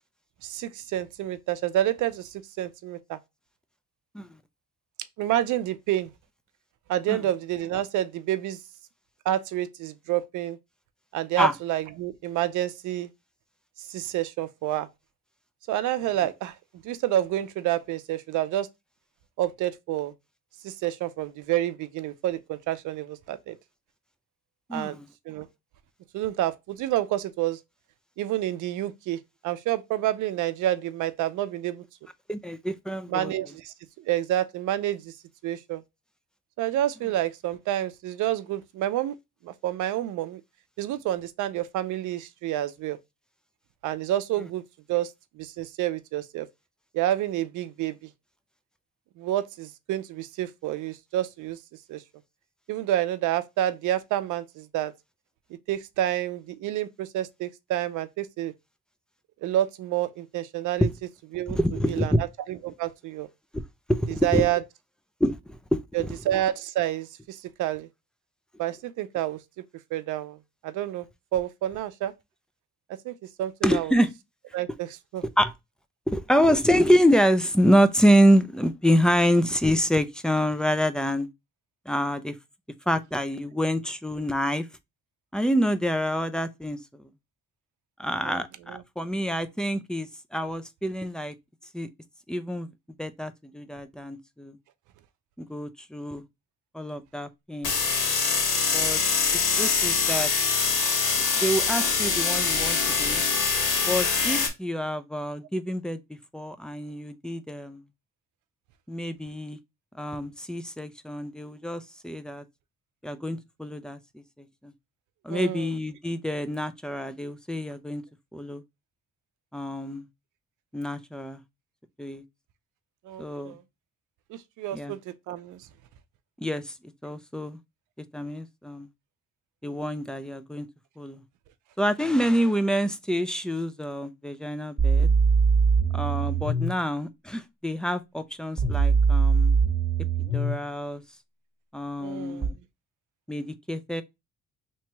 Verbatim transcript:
six centimeter she has dilated to six centimeter. Hmm. Imagine the pain. At the end Hmm. of the day, they now said the baby's heart rate is dropping, and they had Ah. to like do emergency c-section for her. So I now felt like, ah, instead of going through that pain, she should have just opted for c-section from the very beginning before the contraction even started. And Hmm. you know, it wouldn't have put, if not because it was even in the U K, I'm sure probably in Nigeria they might have not been able to In a different manage ballgame. the situ- exactly manage the situation. So I just feel like sometimes it's just good to, my mom, for my own mom, it's good to understand your family history as well. And it's also Hmm. good to just be sincere with yourself. You're having a big baby, what is going to be safe for you is just to use c-section. Even though I know that after the aftermath is that it takes time, the healing process takes time and takes a, a lot more intentionality to be able to heal and actually go back to your desired your desired size physically. But I still think I would still prefer that one. I don't know. For for now, Sha, I think it's something I would like to explore. I was thinking there's nothing behind C-section rather than uh, the, the fact that you went through knife. I didn't know there are other things. So, uh, uh, Mm, for me, I think it's. I was feeling like it's e- it's even better to do that than to go through all of that pain. But the truth is that they will ask you the one you want to do. But if you have uh, given birth before and you did um, maybe um, C-section, they will just say that you are going to follow that C-section. Or maybe mm, you did a natural, they will say you are going to follow um, natural to do it. okay. So History yeah, also determines. yes, it also determines um, the one that you are going to follow. So I think many women still choose uh, vaginal birth, uh, but now they have options like um, epidurals, um, Mm, medicated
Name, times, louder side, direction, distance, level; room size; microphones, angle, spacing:
voice 1, 0.4-2.2 2.6-3.2 5.2-6.1 6.9-8.6 9.3-10.6 11.1-13.1 13.9-14.9 15.7-16.5 16.9-18.7 19.4-20.1 20.6-23.6 24.7-25.0 25.3-25.4 26.1-27.6 28.2-29.2 29.4-31.8 33.1-33.5 34.1-35.0 35.4-35.8 36.6-39.1 39.6-40.4 40.8-43.0 43.8-44.6 44.9-45.1 45.6-46.5 46.9-47.9 49.2-51.6 51.9-52.0 52.7-54.9 55.7-58.5 59.4-60.9 61.3-61.6 62.0-62.1 62.6-63.3 64.2-64.6 66.2-67.1 67.6-67.9 68.6-69.4 69.9-70.4 70.6-71.0 71.3-72.1 73.1-73.9 74.5-74.9 75.1-75.2 115.3-115.6 123.1-123.6 124.6-125.0 125.3-125.6 142.0-142.4, right 13 dB, 85° right, 0.6 m, -28 dB
voice 2, 24.7-25.1 32.3-33.5 60.8-60.9 61.6-62.2 63.9-64.5 65.2-66.1 73.6-74.1 75.4-75.5 76.1-81.3 81.9-82.3 82.9-84.7 85.3-86.8 88.0-91.3 91.7-91.9 92.3-92.7 93.0-94.6 95.4-96.2 96.7-97.7 98.7-99.0 99.6-100.3 101.2-103.3 103.9-107.8 108.9-109.6 110.0-112.4 113.0-114.0 114.4-114.7 115.2-118.0 118.3-118.6 119.5-120.0 120.7-121.4 122.0-122.2 123.2-123.6 124.7-124.9 126.4-126.7 127.0-127.6 128.1-128.9 129.6-130.7 131.0-131.2 131.8-135.1 135.9-139.5 140.3-141.0 141.7-142.5 143.3-144.0, equal, 5° left, 0.4 m, -26 dB
sound 1, 97.6-104.5, left 5 dB, 90° left, 1.5 m, -24 dB
sound 2, 134.8-136.7 138.6-140.6 142.4-142.5, right 5 dB, 15° right, 1.6 m, -22 dB
3.1 x 2.8 x 4.5 m
cardioid pair, 90°, 30 cm